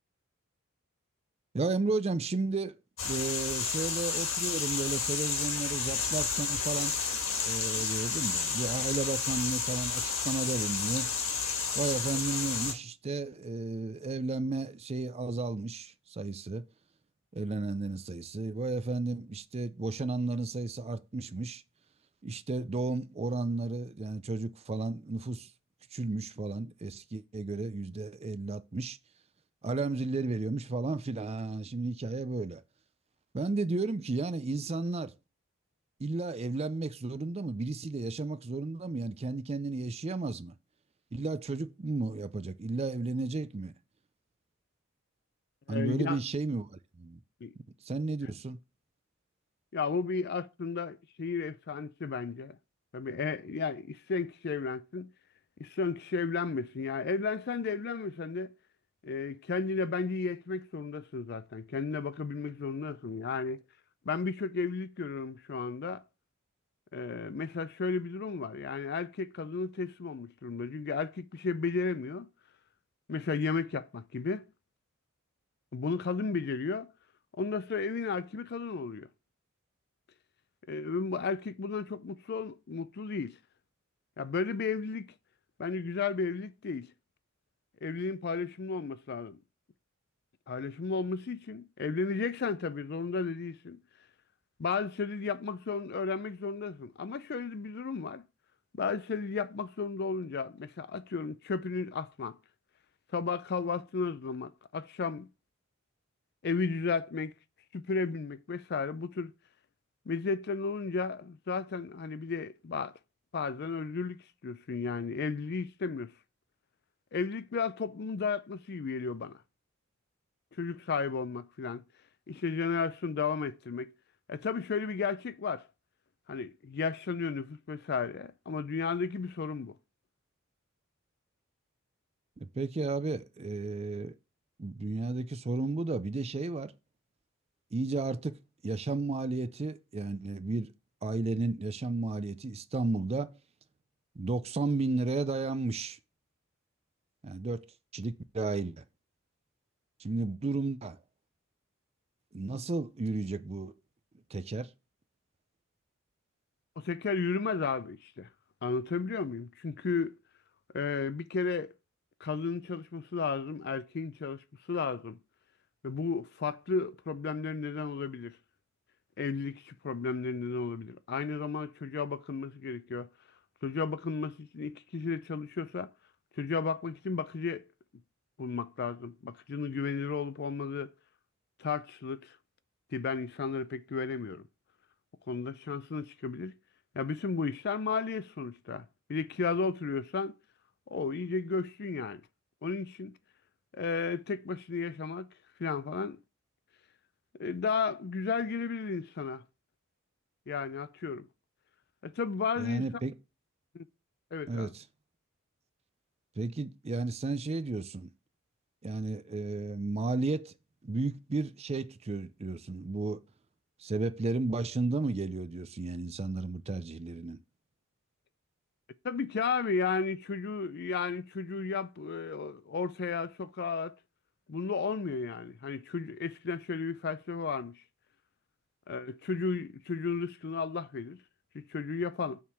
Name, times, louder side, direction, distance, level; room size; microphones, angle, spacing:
voice 1, 1.5-2.8 3.0-7.0 7.5-11.1 11.8-16.6 17.3-21.6 22.2-25.5 25.9-29.0 29.6-32.6 33.3-35.1 36.0-40.5 41.1-43.7 45.7-47.2 47.8-48.6 132.5-134.1 134.6-136.7 137.7-138.4 138.6-140.7 141.0-143.3 144.2-146.0 147.2-147.6 147.9-148.8 150.0-151.0 152.3-153.7 154.3-154.7 202.6-203.1 204.5-204.8 206.4-208.1 208.8-210.5 210.8-213.2 213.8-217.4, right 3 dB, 30° right, 0.4 m, -33 dB
sound 1, 3.0-12.7, left 5 dB, 70° left, 1.7 m, -31 dB
voice 2, 45.7-46.2 47.4-47.5 49.7-52.6 52.9-55.1 55.6-58.5 59.0-63.6 64.1-66.0 66.9-72.3 73.1-74.5 75.7-76.9 77.4-79.1 80.7-83.4 84.2-85.1 85.6-86.9 87.8-89.4 90.5-93.8 94.6-98.2 98.7-102.4 103.1-105.3 106.4-107.3 107.7-109.3 110.1-112.9 113.3-116.1 117.1-119.4 120.6-121.8 122.3-123.9 124.3-125.6 126.3-129.8 156.8-158.3 158.6-160.1 160.7-161.7 162.2-165.2 165.8-168.4 169.2-173.1 173.6-175.9 176.4-177.6 178.4-180.9 181.6-182.3 182.9-184.4 185.3-186.5 186.9-188.8 189.1-190.4 190.9-192.2 192.6-193.1 193.7-195.3 195.6-196.2 197.4-199.4 200.5-201.3 202.0-202.8 203.7-203.9 204.3-204.7 219.0-224.0 224.5-227.8 228.9-231.2 231.5-232.4, left 5 dB, 50° left, 0.4 m, -33 dB
7.0 x 3.7 x 6.1 m
head